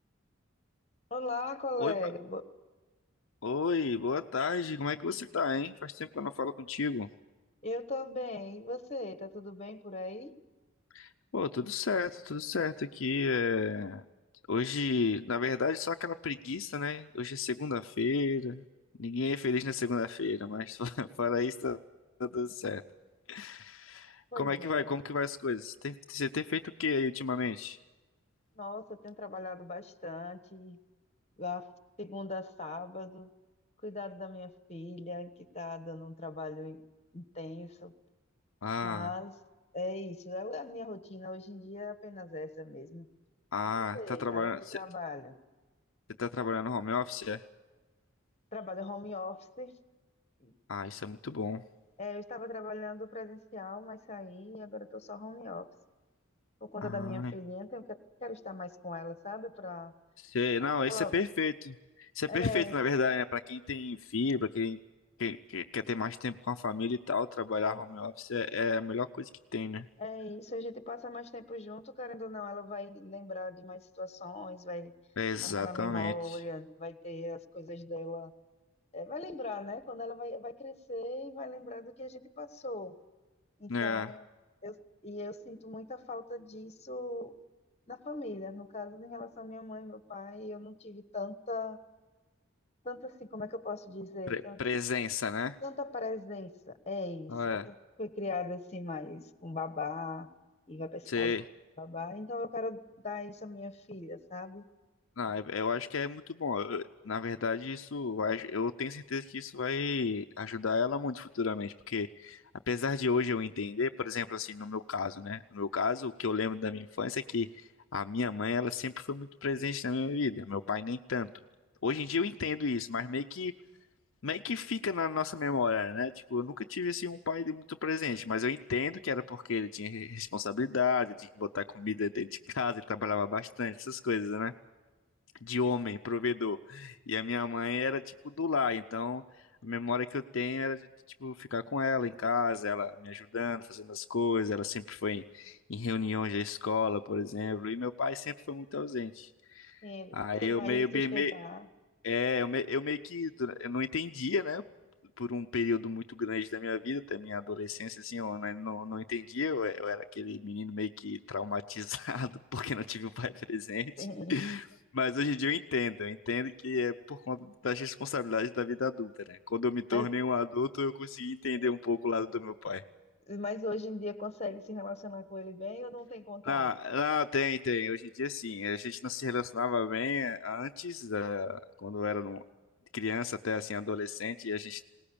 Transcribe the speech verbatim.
Olá, Oi, colega. bo- Bo- oi, boa tarde. Como é que você tá, hein? Faz tempo que eu não falo contigo. Eu também. E você? Tá tudo bem por aí? Pô, tudo certo, tudo certo aqui. é, Hoje, na verdade, só aquela preguiça, né? Hoje é segunda-feira. Ninguém é feliz na segunda-feira, mas fora isso, tá, tá tudo certo. Como é Pois que vai? Como é. que vai as coisas? Tem- Você tem feito o que aí ultimamente? Nossa, eu tenho trabalhado bastante, lá segunda a sábado, cuidado da minha filha, que tá dando um trabalho intenso, Ah, mas é isso, é a minha rotina hoje em dia é apenas essa mesmo. E ah, tá você, trabalhando. aonde Você trabalha? você tá trabalhando no home office, é? Trabalho home office. Ah, isso é muito bom. É, eu estava trabalhando presencial, mas saí e agora estou só home office. Por conta da minha Ah, filhinha, então eu quero, quero estar mais com ela, sabe? Para sei, não, isso é ela. perfeito. Isso é perfeito, na É, verdade, né? Pra quem tem filho, pra quem, quem- quem quer ter mais tempo com a família e tal, trabalhar home office é, é a melhor coisa que tem, né? é isso, a gente passa mais tempo junto, querendo ou não, ela vai lembrar de mais situações, vai andar na Exatamente. memória, vai ter as coisas dela. É, vai lembrar, né? Quando ela vai, vai crescer e vai lembrar do que a gente passou. Então, É, eu, e eu sinto muita falta disso na família. No caso, em relação à minha mãe e meu pai, eu não tive tanta, tanta assim, como é que eu posso dizer? pre- presença, né? Tanta presença, é isso. Ela É, foi criada assim mais com babá e vai para a escola com sei. babá. Então eu quero dar isso à minha filha, sabe? Não, eu eu acho que é muito bom. Eu- na verdade, isso vai, eu tenho certeza que isso vai ajudar ela muito futuramente, porque apesar de hoje eu entender, por exemplo, assim, no meu caso, né? No meu caso, o que eu lembro da minha infância é que a minha mãe, ela sempre foi muito presente na minha vida, meu pai nem tanto. Hoje em dia eu entendo isso, mas meio que meio que fica na nossa memória, né? Tipo, eu nunca tive assim um pai muito presente, mas eu entendo que era porque ele tinha responsabilidade, tinha que botar comida dentro de casa, ele trabalhava bastante, essas coisas, né? De homem, provedor. E a minha mãe era tipo do lar, então a memória que eu tenho era de tipo ficar com ela em casa, ela me ajudando, fazendo as coisas, ela sempre foi em reuniões da escola, por exemplo, e meu pai sempre foi muito ausente. Sim, Aí seu eu pai ia meio bem meio sustentar. é, eu, me- eu meio que eu não entendia, né? Por um período muito grande da minha vida, até minha adolescência, assim, eu né, não, não entendia. Eu, eu era aquele menino meio que traumatizado porque não tive um pai presente. Mas hoje em dia eu entendo, eu entendo que é por conta das responsabilidades da vida adulta, né? Quando eu me Mas, tornei um adulto, eu consegui entender um pouco o lado do meu pai. mas hoje em dia consegue se relacionar com ele bem ou não tem contato? Não, não, tem, tem. Hoje em dia, sim. A gente não se relacionava bem antes, eh, quando eu era um- criança até assim, adolescente, e a gente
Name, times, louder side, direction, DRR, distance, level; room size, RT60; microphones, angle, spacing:
voice 1, 1.1-2.4 7.6-10.3 24.3-24.9 28.5-30.8 31.4-31.7 32.0-33.3 33.8-36.8 37.1-37.9 38.8-39.3 39.7-43.1 43.6-45.3 48.5-49.7 50.4-50.5 52.0-55.7 56.6-59.9 60.8-61.2 62.3-62.8 67.6-67.8 70.0-74.9 75.4-78.3 78.9-82.9 83.6-84.2 84.6-84.8 85.0-87.3 87.9-91.8 92.8-94.6 95.6-97.3 97.7-100.3 100.7-101.3 101.8-104.6 149.8-151.7 164.0-164.4 169.9-170.1 171.6-171.7 173.3-176.7, left 2 dB, 30° left, 11 dB, 1.3 m, -39 dB
voice 2, 3.4-7.1 10.9-14.0 14.5-18.6 19.0-21.8 22.2-22.8 23.3-27.8 38.6-39.1 43.5-44.8 46.2-47.4 50.7-51.6 56.8-57.3 60.2-64.8 65.2-69.9 75.2-76.4 83.7-84.1 94.3-95.6 97.3-97.7 101.1-101.4 105.2-121.3 121.8-123.5 124.2-134.5 135.4-140.9 141.2-151.3 152.0-154.6 155.2-164.7 164.9-172.8 176.4-182.4 182.9-184.8, left 5 dB, 70° left, 7 dB, 0.6 m, -32 dB
21.0 x 18.5 x 8.6 m, 1.2 s
head